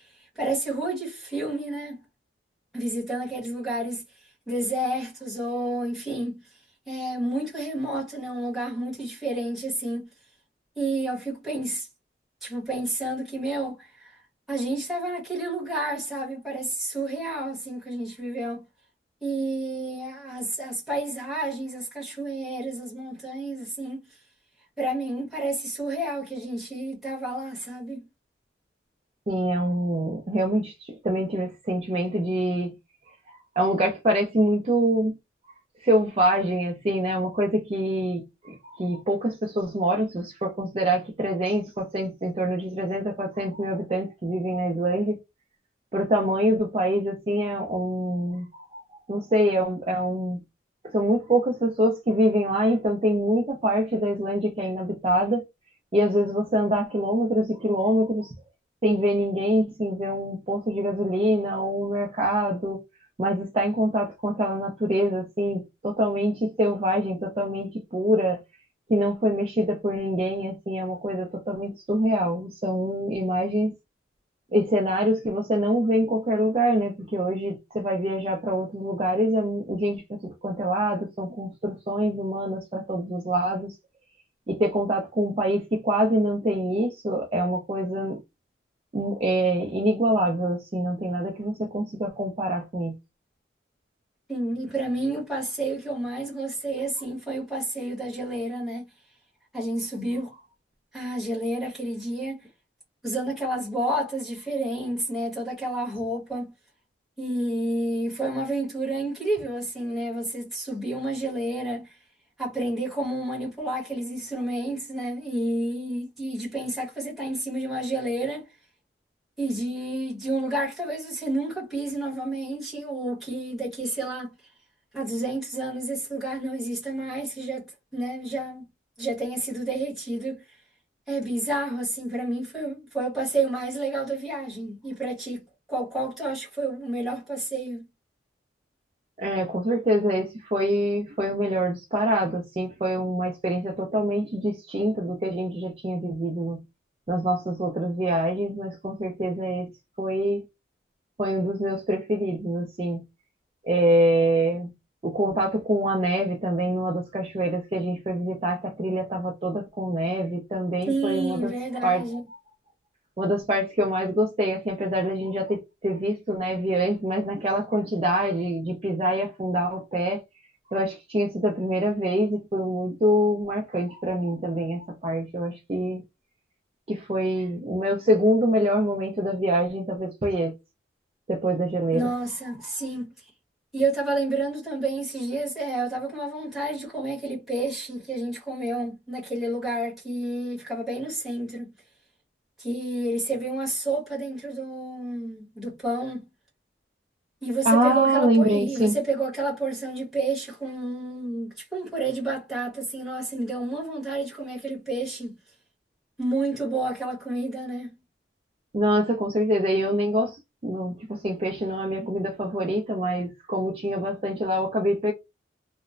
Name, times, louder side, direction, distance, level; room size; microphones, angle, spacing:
voice 1, 0.4-2.0 2.7-4.0 4.5-6.4 6.9-10.1 10.8-11.9 12.4-14.1 14.5-18.6 19.2-24.0 24.8-28.0 94.3-98.9 99.5-100.3 100.9-102.4 103.0-106.5 107.2-111.9 112.4-118.5 119.4-124.3 124.9-127.7 127.9-128.6 129.0-130.4 131.1-135.4 135.7-137.8 160.9-162.2 181.9-183.1 183.7-191.7 192.6-196.3 197.4-205.3 206.2-207.9, right 2 dB, ahead, 1.1 m, -30 dB
voice 2, 29.3-32.8 33.3-35.1 35.8-45.2 45.9-50.4 50.9-55.4 55.9-58.3 58.8-62.8 63.2-68.4 68.9-73.7 74.5-83.7 84.5-88.2 88.9-92.9 139.2-146.6 147.1-149.7 150.0-150.4 151.2-153.0 153.6-154.7 155.0-161.5 161.8-162.0 163.2-170.2 170.7-176.0 176.9-180.5 181.3-182.1 197.6-199.0 208.7-215.1, equal, 30° right, 0.4 m, -25 dB
2.9 x 2.1 x 2.4 m
head